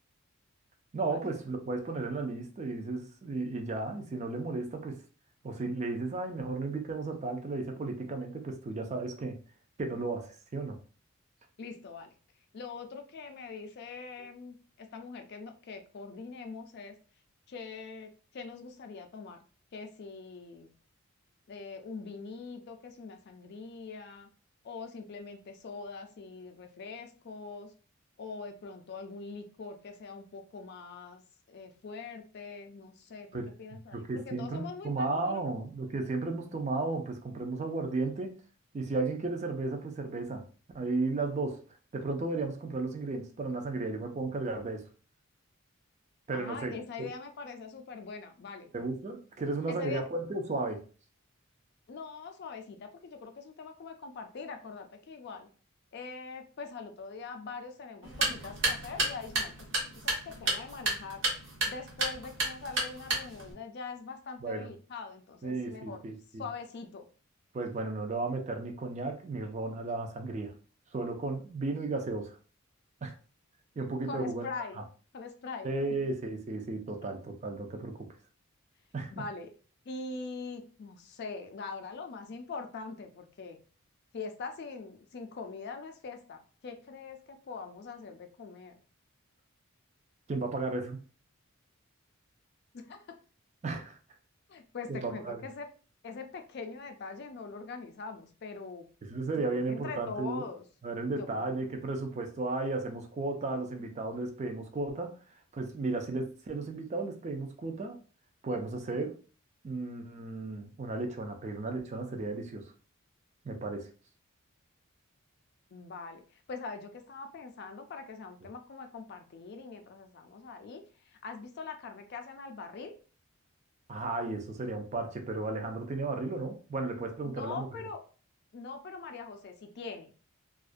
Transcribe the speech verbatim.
No, pues lo puedes poner en la lista y dices, y, y ya, y si no le molesta, pues, o si le dices, ay, mejor no invitemos a tal, te lo dice políticamente, pues tú ya sabes que, que no lo haces, ¿sí o no? Listo, vale. Lo otro que me dice mm, esta mujer que, no- que coordinemos es que, que nos gustaría tomar, que si eh, un vinito, que si una sangría, o simplemente sodas y refrescos, o de pronto algún licor que sea un poco más eh, fuerte, no sé, ¿tú Pues qué opinas lo ahí? que Porque todos siempre somos hemos muy tranquilos. tomado, lo que siempre hemos tomado, pues compremos aguardiente y si alguien quiere cerveza, pues cerveza. Ahí las dos. De pronto deberíamos comprar los ingredientes para una sangría, yo me puedo encargar de eso. Pero no Ajá, sé, esa idea me parece súper buena, vale. ¿te gusta? ¿Quieres una Esa sangría idea, fuerte o suave? no, suavecita, porque yo creo que es un tema como de compartir, acordate que igual, eh, pues al otro día varios tenemos cositas que hacer y adicional, pues tú sabes que el tema de manejar después de que uno sale de una reunión ya es bastante Bueno, delicado, entonces sí, sí, mejor sí, sí. suavecito. Pues bueno, no le va a meter ni coñac ni ron a la sangría, solo con vino y gaseosa y un poquito de Con jugo de spray, naranja. con spray. Sí, sí, sí, sí, total, total, no te preocupes. Vale. Y no sé, ahora lo más importante, porque fiesta sin, sin comida no es fiesta. ¿Qué crees que podamos hacer de comer? ¿Quién va a pagar eso? Pues ¿Quién te va a cuento pagar que eso? ese, ese pequeño detalle no lo organizamos, pero Eso yo sería creo bien que entre importante, todos, ver el yo, detalle, qué presupuesto hay, hacemos cuota, a los invitados les pedimos cuota. Pues mira, si, les, si a los invitados les pedimos cuota, podemos hacer mm, una lechona, pedir una lechona sería delicioso, me parece. vale. Pues sabes, yo que estaba pensando para que sea un tema como de compartir y mientras estamos ahí, ¿has visto la carne que hacen al barril? Ay, eso sería un parche, pero Alejandro tiene barril o no. Bueno, le puedes preguntar a la No, mujer. pero, no, pero María José sí tiene.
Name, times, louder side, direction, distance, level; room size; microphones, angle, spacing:
voice 1, 0.9-5.0 5.4-9.4 9.8-10.8 33.3-33.5 33.9-38.4 38.7-40.5 40.7-41.6 41.9-44.9 46.3-46.8 48.7-50.8 64.4-64.7 65.4-66.4 67.5-70.5 70.9-72.4 73.0-73.1 73.8-74.5 75.6-78.1 78.9-79.1 90.3-91.0 93.6-94.0 94.9-95.4 99.1-100.4 100.8-105.2 105.5-108.0 108.4-109.2 109.6-112.7 113.4-113.9 123.9-127.7, right 3 dB, 30° right, 0.3 m, -34 dB
voice 2, 11.6-12.1 12.5-16.9 17.5-19.4 19.7-20.7 21.5-24.3 24.6-27.7 28.2-31.2 31.5-33.3 33.6-35.6 46.3-48.7 49.7-50.0 51.9-55.5 55.9-59.5 60.0-61.2 61.7-66.0 66.4-67.1 74.0-74.8 75.1-75.7 79.1-79.5 79.9-83.6 84.1-88.8 92.7-93.2 94.5-95.7 96.0-98.9 99.5-100.7 101.1-101.4 115.7-122.9 127.2-128.0 128.5-130.1, left 4 dB, 50° left, 0.3 m, -43 dB
sound 1, 58.0-63.5, right 2 dB, 55° right, 0.8 m, -32 dB
2.3 x 2.1 x 2.5 m
head